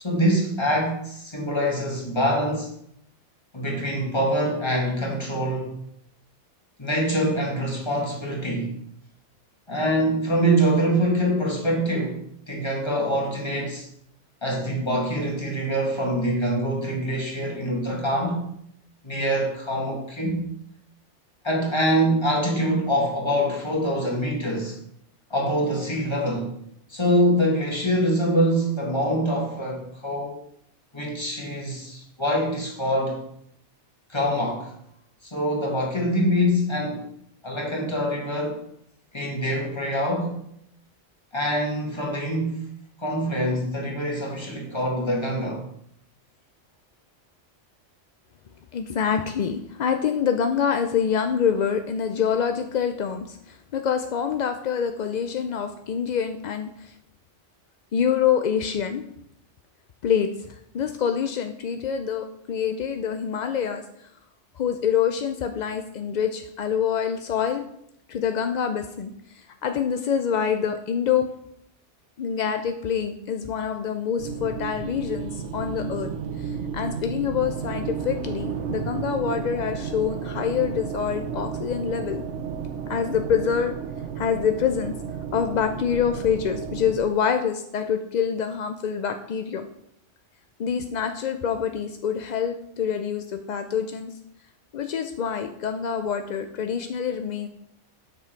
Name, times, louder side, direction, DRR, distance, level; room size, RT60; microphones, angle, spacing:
voice 1, 0.0-2.7 3.5-5.7 6.8-8.7 9.7-12.2 12.5-13.9 14.4-18.4 19.0-20.4 21.4-24.8 25.3-26.5 26.9-30.4 30.9-33.2 34.1-34.7 35.2-37.1 37.4-38.6 39.1-40.4 41.3-42.7 43.0-45.6, equal, 25° left, -1 dB, 1.8 m, -24 dB
voice 2, 48.7-56.9 57.9-59.0 60.0-63.8 64.6-67.6 68.1-71.3 72.2-76.1 76.4-82.2 82.9-83.7 84.2-84.9 85.3-89.7 90.6-94.1 94.7-97.5, left 7 dB, 60° left, 7 dB, 0.4 m, -26 dB
sound 1, 74.2-86.9, right 7 dB, 75° right, 1.1 m, -33 dB
6.9 x 6.1 x 4.5 m, 0.73 s
omnidirectional pair, 1.2 m